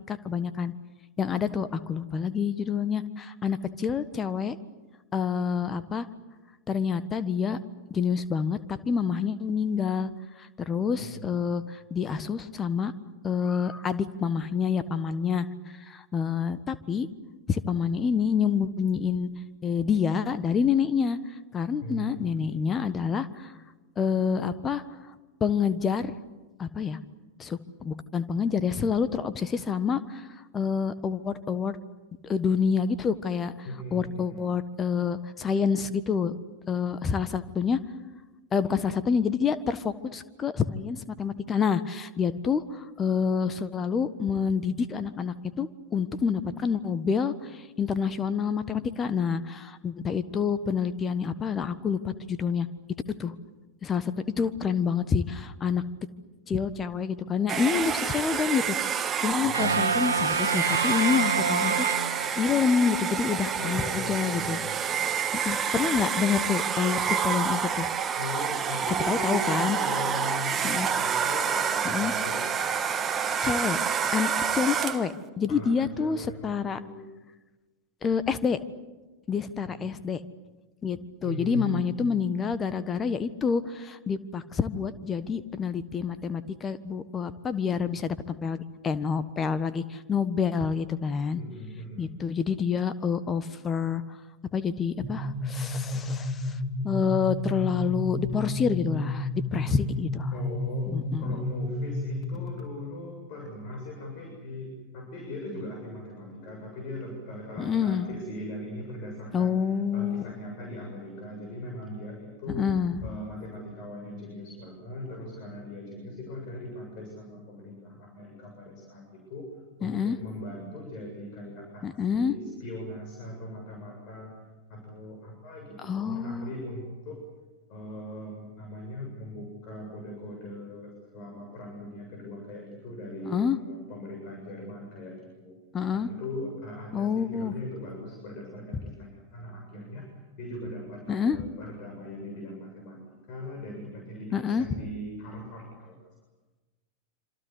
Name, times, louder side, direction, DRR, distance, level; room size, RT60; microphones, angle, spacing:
voice 1, 0.1-0.7 1.2-4.6 5.1-6.1 6.7-7.6 7.9-10.1 10.7-12.9 13.2-15.5 15.9-17.1 17.5-19.3 19.6-21.2 21.5-23.5 24.0-24.8 25.4-26.1 26.6-27.0 27.4-30.3 30.5-31.8 32.3-33.5 33.9-36.3 36.7-37.8 38.5-52.7 53.2-53.3 53.8-55.8 56.5-61.9 62.2-64.6 65.4-67.9 69.1-69.8 70.6-70.9 71.8-72.1 73.4-73.8 74.1-76.8 78.0-78.6 79.3-80.2 80.8-91.4 92.0-94.0 94.5-96.6 96.8-100.3 100.9-101.4 107.6-108.1 109.3-110.2 112.5-113.0 119.8-120.2 121.8-122.3 125.8-126.5 133.3-133.6 135.7-136.1 136.9-137.5 141.1-141.4 144.3-144.6, left 6 dB, 20° left, 13 dB, 1.4 m, -28 dB
voice 2, 11.0-11.3 21.8-22.7 33.6-34.5 59.4-59.8 63.5-64.7 68.2-72.5 75.5-77.1 79.7-80.0 81.2-81.8 91.4-92.1 99.5-99.9 100.3-112.7 113.0-119.5 119.8-124.3 124.7-127.2 127.7-135.6 135.9-140.1 140.4-146.0, left 1 dB, 45° left, 2 dB, 7.5 m, -39 dB
Domestic sounds home sounds, 57.5-75.2, right 7 dB, 20° right, 1.6 m, -28 dB
sound 1, 59.5-62.8, right 5 dB, 75° right, 1.0 m, -28 dB
sound 2, 95.0-102.6, left 2 dB, ahead, 4.7 m, -31 dB
27.0 x 26.5 x 8.2 m, 1.2 s
figure-of-eight pair, 90°, 0 cm